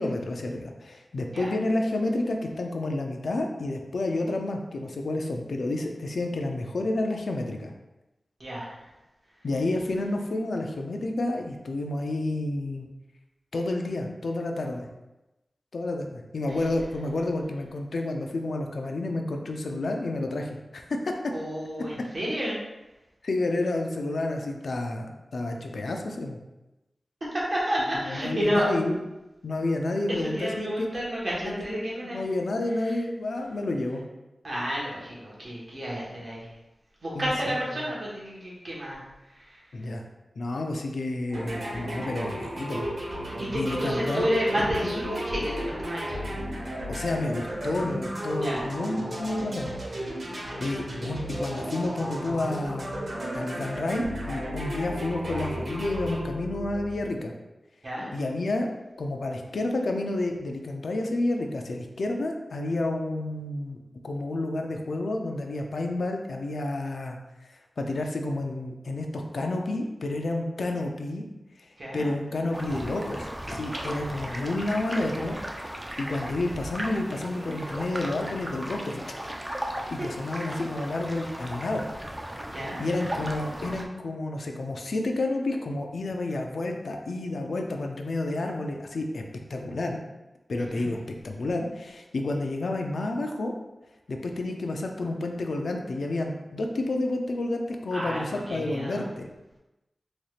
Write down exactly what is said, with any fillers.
kilómetros hacia arriba. Después ya. vienen las geométricas que están como en la mitad y después hay otras más que no sé cuáles son, pero dice, decían que las mejores eran las geométricas. Ya. Y ahí al final nos fuimos a la geométrica y estuvimos ahí todo el día, toda la tarde. Toda la tarde. Y me acuerdo, me acuerdo porque me encontré cuando fui como a los camarines, me encontré un celular y me lo traje. Oh, ¿en serio? Sí, pero era un celular así, estaba, estaba hecho pedazos. ¿Sí? No, y no, nadie, no había nadie. Eso te iba a preguntar, ¿no cachaste de qué era? No había nadie, nadie, va, me lo llevo. Ah, lógico, ¿qué, qué hay a hacer ahí? ¿Buscaste a la persona? Pues, ¿qué, qué, qué más? Ya, no, pues sí que... No, pero... ¿Y te gustó ese sobre más del sur de Chile? ¿Te gustó más? O sea, me gustó, me gustó... Ya. No, no, no, no. Y, y cuando fuimos por tú a Canray, un día fuimos con la familia y íbamos camino a Villarrica. ¿Ya? Y había, como para la izquierda, camino de, de Licanray hacia Villarrica, hacia la izquierda había un, como un lugar de juego donde había paintball, había para tirarse como en, en estos canopy, pero era un canopy, ¿qué? Pero un canopy de locos, sí, era como de un lado al otro, y cuando iba pasando, iba pasando por medio de los árboles del bosque, y que sonaban así como el árbol caminado. Y eran como, eran como, no sé, como siete canopies, como ida, veía, vuelta, ida, vuelta, por entre medio de árboles, así, espectacular. Pero te digo, espectacular. Y cuando llegabais más abajo, después tenías que pasar por un puente colgante. Y había dos tipos de puentes colgantes como ah, para cruzar, para devolverte.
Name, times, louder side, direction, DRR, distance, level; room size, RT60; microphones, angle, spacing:
voice 1, 0.0-7.7 9.4-12.9 13.5-14.9 15.7-21.3 23.2-25.1 25.3-26.4 28.1-29.0 29.4-31.1 31.4-34.0 37.2-37.5 39.7-40.0 40.4-42.9 43.5-44.2 44.8-45.2 46.9-50.0 50.6-57.3 58.1-58.7 59.0-63.8 64.0-67.2 67.8-71.2 71.6-79.0 79.9-81.9 82.8-89.2 89.5-90.0 90.5-93.5 94.1-99.3, left 2 dB, 75° left, 3 dB, 0.4 m, -30 dB
voice 2, 8.4-8.9 16.5-16.6 21.3-22.6 27.3-28.7 30.2-32.2 34.4-36.5 37.0-39.0 39.3-39.6 43.4-46.3 48.4-48.7 57.8-58.1 71.8-72.1 79.8-80.1 82.4-82.8 90.6-90.9 97.9-99.0, equal, 45° right, -6 dB, 1.2 m, -31 dB
sound 1, 41.3-57.2, equal, 65° right, 1.0 m, -34 dB
sound 2, 72.5-83.8, right 1 dB, 15° right, 0.4 m, -36 dB
4.1 x 3.2 x 2.4 m, 1.0 s
wide cardioid pair, 110°, 0 cm